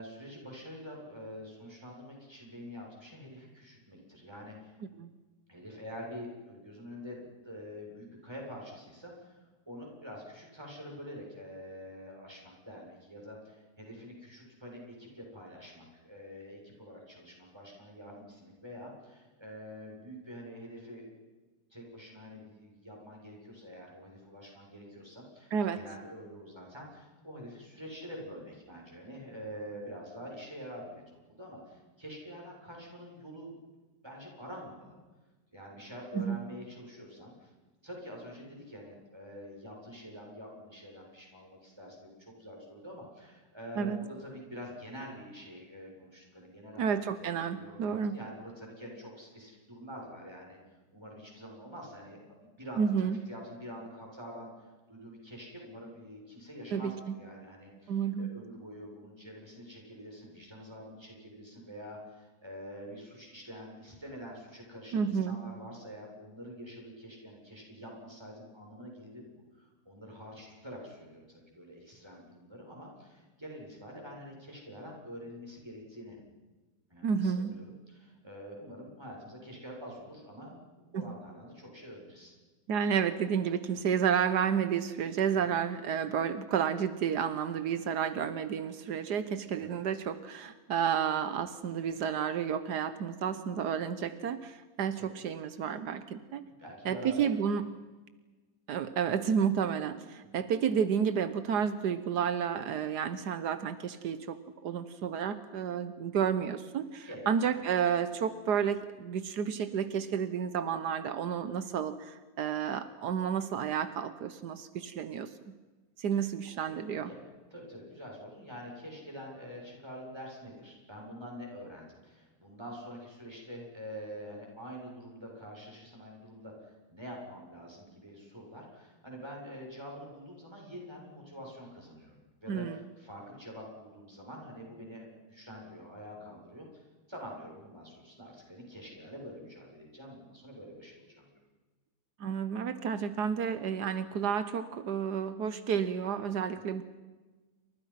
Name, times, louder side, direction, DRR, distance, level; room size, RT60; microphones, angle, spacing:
voice 1, 0.0-4.8 5.5-21.2 21.7-33.6 34.0-34.9 35.5-37.5 37.8-50.6 50.9-76.2 76.9-80.6 80.9-82.4 85.3-85.6 89.6-89.8 94.9-95.1 96.6-97.5 107.0-107.4 116.6-132.1 132.4-141.3, equal, 15° right, -1 dB, 7.3 m, -46 dB
voice 2, 46.8-48.2 52.8-53.2 56.7-57.2 57.9-58.3 64.9-65.4 77.0-77.6 80.9-81.2 82.7-96.5 96.8-97.7 98.7-115.5 116.0-117.1 132.5-132.8 142.2-146.8, right 7 dB, 85° right, 12 dB, 1.6 m, -31 dB
29.0 x 25.5 x 5.9 m, 1.3 s
omnidirectional pair, 1.7 m